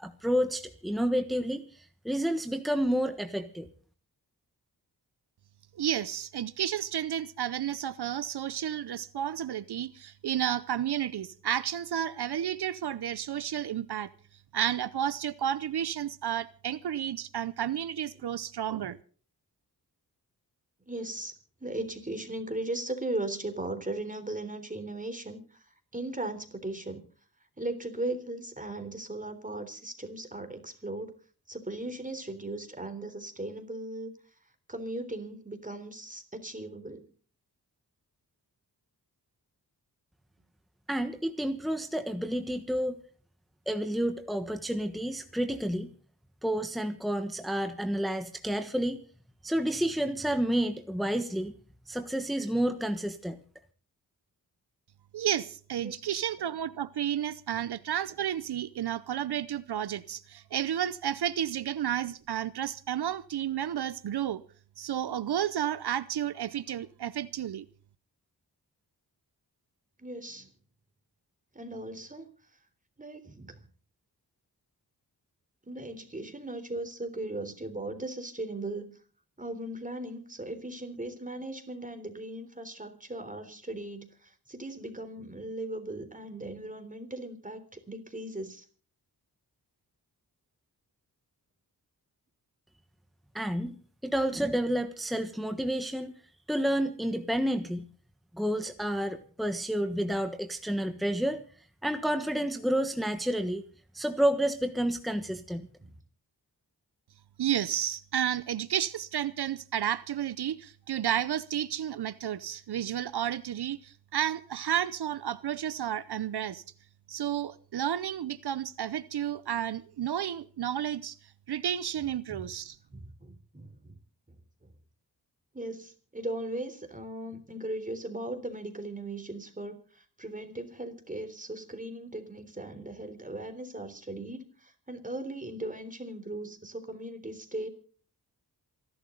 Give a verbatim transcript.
approached innovatively, results become more effective. Yes, education strengthens awareness of a social responsibility in our communities. Actions are evaluated for their social impact, and a positive contributions are encouraged, and communities grow stronger. Yes, the education encourages the curiosity about the renewable energy innovation in transportation. Electric vehicles and the solar powered systems are explored, so pollution is reduced and the sustainable commuting becomes achievable. And it improves the ability to evaluate opportunities critically. Pros and cons are analyzed carefully, so decisions are made wisely. Success is more consistent. Yes, education promotes a fairness and a transparency in our collaborative projects. Everyone's effort is recognized and trust among team members grow, so our goals are achieved effective- effectively. Yes, and also, like, the education nurtures the curiosity about the sustainable urban planning. So, efficient waste management and the green infrastructure are studied. Cities become livable and the environmental impact decreases. And it also developed self motivation to learn independently. Goals are pursued without external pressure, and confidence grows naturally, so progress becomes consistent. Yes, and education strengthens adaptability to diverse teaching methods. Visual, auditory, and hands on approaches are embraced. So, learning becomes effective and knowing knowledge retention improves. Yes, it always um, encourages about the medical innovations for preventive healthcare. So, screening techniques and the health awareness are studied, and early intervention improves. So, communities stay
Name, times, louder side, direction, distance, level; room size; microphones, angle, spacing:
voice 1, 0.0-3.7 40.9-43.0 43.7-45.9 46.4-49.0 49.4-51.5 51.9-53.4 93.3-96.1 96.5-97.9 98.3-101.4 101.8-103.6 103.9-105.7, equal, ahead, 1.3 m, -30 dB
voice 2, 5.7-14.1 14.5-19.0 55.1-64.4 64.8-67.6 107.4-116.6 117.1-122.8, right 10 dB, 80° right, 0.8 m, -32 dB
voice 3, 20.9-21.3 21.6-27.0 27.6-31.1 31.5-34.1 34.7-37.1 55.8-56.2 57.5-57.6 70.0-70.5 71.5-72.3 73.0-73.6 75.7-79.0 79.4-88.7 105.8-106.0 122.3-122.4 122.9-124.0 124.3-124.4 125.5-137.7, right 2 dB, 20° right, 3.7 m, -38 dB
27.5 x 12.0 x 3.9 m
cardioid pair, 70°, 39 cm